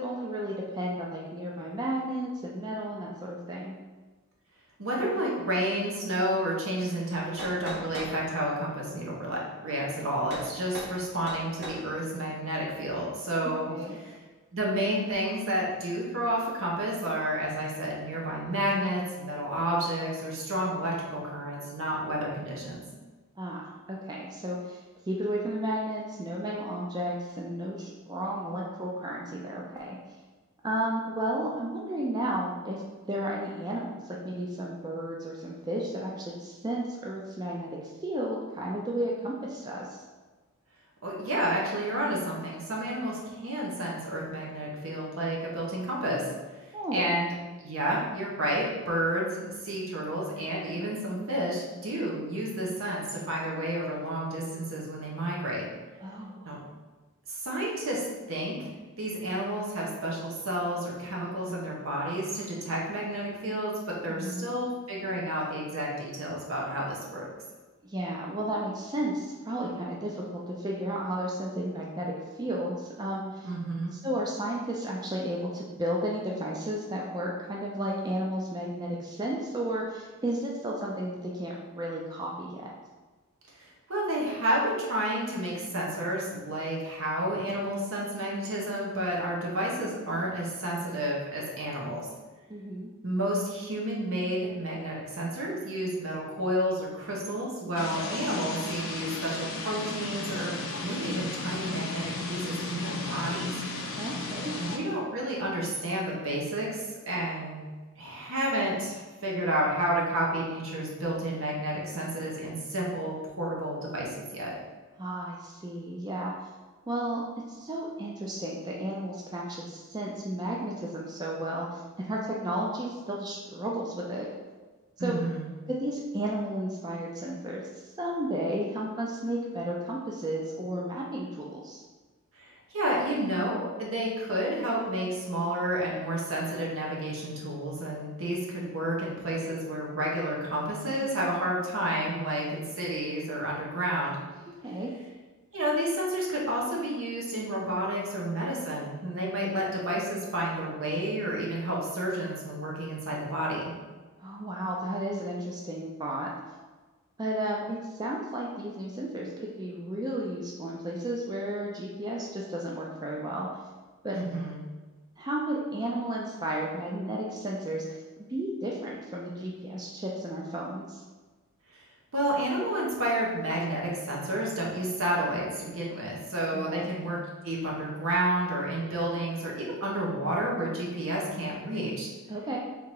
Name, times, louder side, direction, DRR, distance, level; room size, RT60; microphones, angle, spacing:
voice 1, 0.0-3.7 13.4-14.0 23.4-24.8 25.1-30.0 30.6-40.0 46.7-47.2 56.0-56.5 64.1-64.5 67.8-73.5 73.9-82.7 92.5-92.9 104.0-104.5 115.0-116.5 116.9-124.3 125.0-125.2 125.7-131.8 144.6-144.9 154.2-156.3 157.2-163.5 164.0-164.2 165.2-167.9 168.3-171.0 176.5-176.9 182.3-182.6, right 1 dB, 20° right, -2 dB, 0.4 m, -33 dB
voice 2, 4.8-13.7 14.0-14.2 14.5-22.8 41.0-46.2 46.9-47.3 47.6-55.6 56.4-56.6 57.3-67.2 73.4-73.9 83.6-92.1 93.0-103.4 104.6-107.6 108.0-114.5 125.0-125.4 132.3-144.2 145.5-153.7 164.1-164.6 171.7-171.8 172.1-177.2 177.4-182.1, right 1 dB, 70° right, -3 dB, 1.1 m, -31 dB
sound 1, 7.1-8.2 10.3-10.5 10.7-11.0 11.3-11.8, right 1 dB, 50° right, 0.9 m, -38 dB
sound 2, 97.8-104.8, left 3 dB, 65° left, 0.7 m, -35 dB
3.6 x 2.8 x 4.6 m, 1.3 s
head